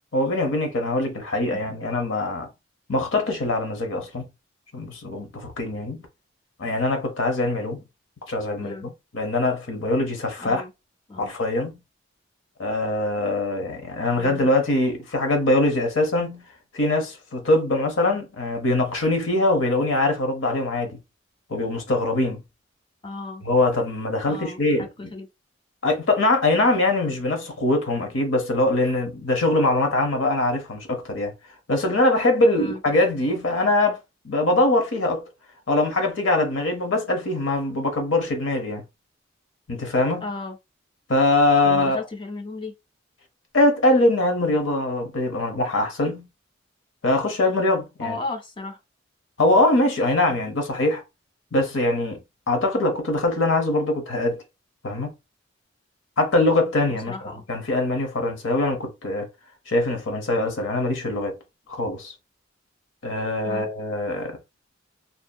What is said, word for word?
هو بيني وبينك انا هقول لك الحقيقه، يعني انا ما ما اخترتش اللي على مزاجي اصلا، عشان بس نبقى متفقين يعني. يعني انا كنت عايز علم علوم، ما كنتش عايز علم مم. علوم لان انا في البيولوجي سفاح اه. حرفيا. آه يعني انا لغايه دلوقتي في حاجات بيولوجي اساسا، في ناس في طب مثلا آه بيناقشوني فيها وبيلاقوني عارف ارد عليهم عادي، وبيبقوا مستغربين. اه. هو طب ما دخلتش اه، حاجة ليه؟ كويسة جدا. أي طب نعم، أي نعم، يعني مش بنفس قوتهم أكيد، بس لو لأن ده شغل معلومات عامة بقى أنا عارفها مش أكتر يعني. بس لأن أنا بحب مم. الحاجات دي فأنا ب- بدور فيها أكتر، أو لما حاجة بتيجي على دماغي بسأل فيها، ما بكبرش دماغي يعني. أنت فاهمة؟ اه. ف طب ما دخلتش في علم علوم ليه؟ اتقال لي إن علم رياضة بيبقى مجموعها أحسن، فأخش علم رياضة هو يعني. اه الصراحة. هو أه ماشي، أي نعم، يعني ده صحيح. بس يعني أعتقد لو كنت دخلت اللي أنا عايزه برضه كنت هأدي. فاهمة؟ حتى اللغة التانية بصراحة مثلا اه. كان في ألماني وفرنساوي، أنا كنت شايف إن الفرنساوي أسهل، يعني أنا ماليش في اللغات خالص. مم. آه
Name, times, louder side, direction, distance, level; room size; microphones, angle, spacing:
voice 1, 0.1-2.5 2.9-4.3 4.7-6.1 6.6-7.8 8.3-10.6 11.2-11.8 12.6-16.4 16.7-21.0 21.5-22.4 23.4-24.9 25.8-31.3 31.7-34.0 34.2-35.2 35.7-38.8 39.7-40.3 41.1-42.0 43.5-46.3 47.0-48.2 49.4-51.0 51.5-52.2 52.5-54.4 54.8-55.1 56.2-57.1 57.5-59.3 59.7-61.4 61.7-62.1 63.0-64.4, left 2 dB, 85° left, 0.8 m, -22 dB
voice 2, 10.4-10.7 11.1-11.3 14.2-14.4 23.0-23.4 24.2-25.3 32.6-32.8 40.2-40.6 41.6-42.7 48.0-48.8 56.9-57.5 63.5-63.7, left 3 dB, 25° left, 0.5 m, -35 dB
2.7 x 2.6 x 2.3 m
head